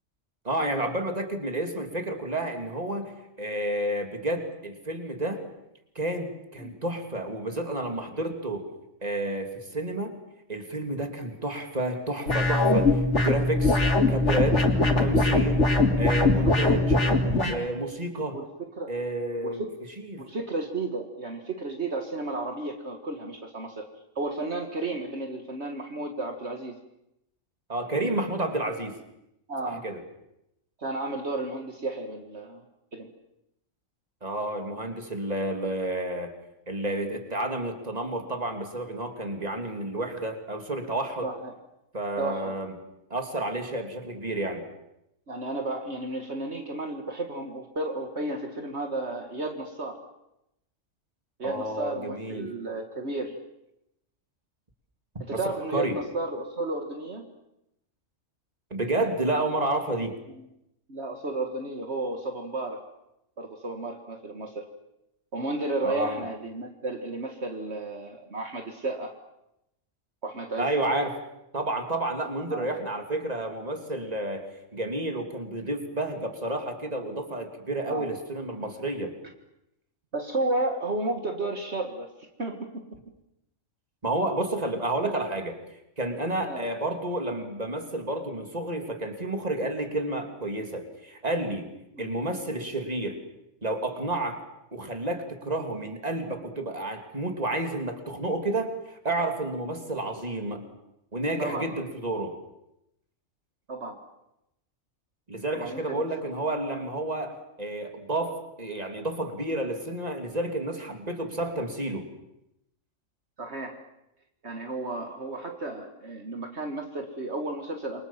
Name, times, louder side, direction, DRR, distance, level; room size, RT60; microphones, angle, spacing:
voice 1, 0.4-3.1 3.4-5.5 5.9-8.7 9.0-10.2 10.5-13.8 14.1-14.6 15.0-15.6 16.0-17.0 17.5-18.4 18.9-19.6 20.0-20.3 27.7-29.0 29.6-30.0 34.2-36.3 36.7-41.3 41.9-42.7 43.1-44.6 51.4-52.5 55.3-55.4 55.7-56.0 58.7-60.2 65.8-66.2 70.6-71.1 71.5-79.1 84.0-85.6 86.0-91.7 92.0-93.2 93.6-94.4 94.7-100.6 101.1-102.3 105.3-112.1, right 1 dB, 30° right, 5 dB, 3.2 m, -30 dB
sound 1, 12.3-17.6, left 2 dB, 65° left, 3.4 m, -22 dB
voice 2, 16.5-16.8 18.3-18.9 19.4-19.7 20.2-23.9 24.2-26.8 29.5-29.8 30.8-32.6 32.9-33.1 41.2-41.5 42.2-42.6 45.3-50.0 51.4-53.4 55.2-57.3 60.3-60.4 60.9-62.8 63.4-64.6 65.3-69.1 70.2-70.7 72.5-72.7 77.9-78.1 80.1-83.0 86.5-86.6 92.0-92.1 101.4-101.7 103.7-104.0 105.5-106.0 113.4-113.8 114.4-118.0, right 2 dB, 55° right, 4 dB, 2.2 m, -33 dB
28.5 x 24.0 x 7.5 m, 0.85 s
omnidirectional pair, 1.3 m